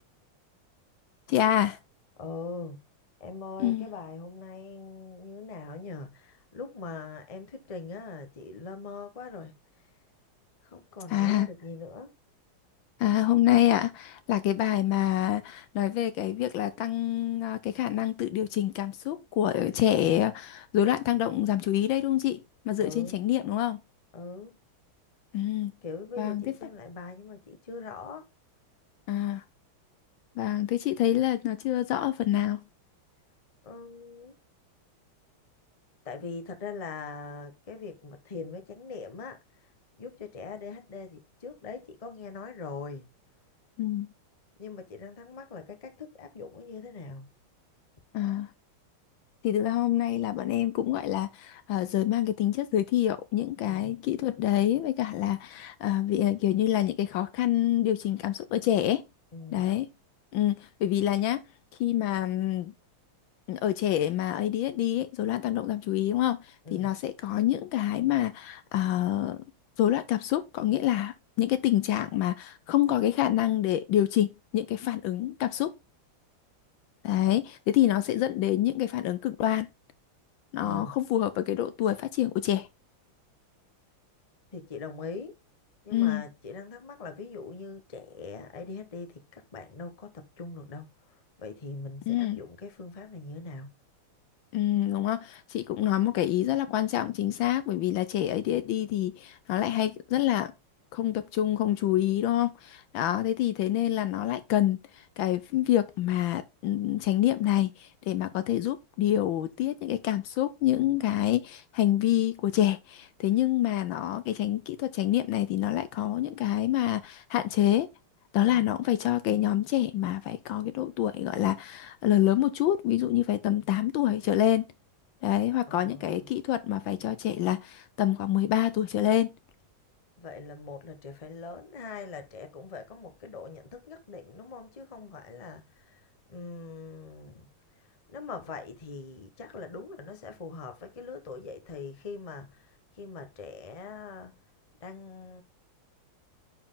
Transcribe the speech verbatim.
Dạ. Ừ, em Ừ. ơi, cái bài hôm nay như thế nào nhờ? Lúc mà em thuyết trình á là chị lơ mơ quá rồi, không còn nghe À, được gì nữa. à hôm nay ạ là cái bài mà nói về cái việc là tăng à, cái khả năng tự điều chỉnh cảm xúc của trẻ rối loạn tăng động giảm chú ý đây đúng không chị? Mà dựa trên Ừ, chánh niệm đúng không? ừ, Ừ. kiểu bây giờ Vâng, chị thế phải. xem lại bài nhưng mà chị chưa rõ. À, vâng, thế chị thấy là nó chưa rõ ở phần nào. Ừ, tại vì thật ra là cái việc mà thiền với chánh niệm á giúp cho trẻ a đê hát đê thì trước đấy chị có nghe nói rồi, Ừ. nhưng mà chị đang thắc mắc là cái cách thức áp dụng nó như thế nào. À. Thì thực ra hôm nay là bọn em cũng gọi là uh, giới mang cái tính chất giới thiệu những Ừ, cái kỹ thuật đấy với cả là à, vì, à, kiểu như là những cái khó khăn điều chỉnh cảm xúc ở trẻ ấy. ừ, Đấy. Ừ, bởi vì là nhá, khi mà ừm, ở trẻ mà a đê hát đê ấy, rối loạn tăng động giảm chú ý đúng không? ừ, Thì nó sẽ có những cái mà ờ, rối loạn cảm xúc, có nghĩa là những cái tình trạng mà không có cái khả năng để điều chỉnh những cái phản ứng cảm xúc. Đấy, thế thì nó sẽ dẫn đến những cái phản ứng cực đoan, nó ừ. không phù hợp với cái độ tuổi phát triển của trẻ. Thì chị đồng ý, nhưng Ừ. mà chị đang thắc mắc là ví dụ như trẻ a đê hát đê thì các bạn đâu có tập trung được đâu. Vậy thì mình sẽ áp Ừ. dụng cái phương pháp này như thế nào? Ừ, đúng không? Chị cũng nói một cái ý rất là quan trọng chính xác, bởi vì là trẻ a đê hát đê thì nó lại hay rất là không tập trung, không chú ý đúng không? Đó, thế thì thế nên là nó lại cần cái việc mà ừm, chánh niệm này để mà có thể giúp điều tiết những cái cảm xúc, những cái hành vi của trẻ. Thế nhưng mà nó cái chánh kỹ thuật chánh niệm này thì nó lại có những cái mà hạn chế. Đó là nó cũng phải cho cái nhóm trẻ mà phải có cái độ tuổi gọi là lớn lớn một chút, ví dụ như phải tầm tám tuổi trở lên. Đấy, hoặc Ờ, có những cái kỹ thuật mà phải cho trẻ là tầm khoảng mười ba tuổi trở lên. vậy là một là trẻ phải lớn, hai là trẻ cũng phải có một cái độ nhận thức nhất định đúng không? Chứ không phải là ừm, nếu mà vậy thì chắc là đúng là nó sẽ phù hợp với cái lứa tuổi dậy thì khi mà khi mà trẻ đang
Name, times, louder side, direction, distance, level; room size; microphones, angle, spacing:
voice 1, 1.3-1.8 3.6-3.9 11.1-11.5 13.0-22.4 22.6-23.8 25.3-25.7 26.2-26.5 29.1-29.4 30.4-32.6 43.8-44.1 48.1-48.5 49.4-59.0 59.5-59.9 60.3-61.4 61.8-62.7 63.5-69.4 69.8-75.7 77.0-79.7 80.5-82.7 85.9-86.2 92.1-92.4 94.5-100.5 100.9-117.9 118.3-124.7 125.2-129.3, left 12 dB, 75° left, 1.3 m, -27 dB
voice 2, 2.2-2.8 3.2-9.5 10.6-12.1 22.8-23.2 24.1-24.6 25.8-28.3 33.6-34.4 36.0-39.7 40.0-43.0 44.6-47.3 53.6-53.9 59.3-59.7 66.6-66.9 80.6-81.0 84.5-85.4 85.8-93.7 118.4-118.7 125.7-126.4 130.2-137.5 137.8-144.4 144.8-145.4, left 4 dB, 25° left, 0.8 m, -42 dB
9.6 x 4.7 x 3.7 m
omnidirectional pair, 2.3 m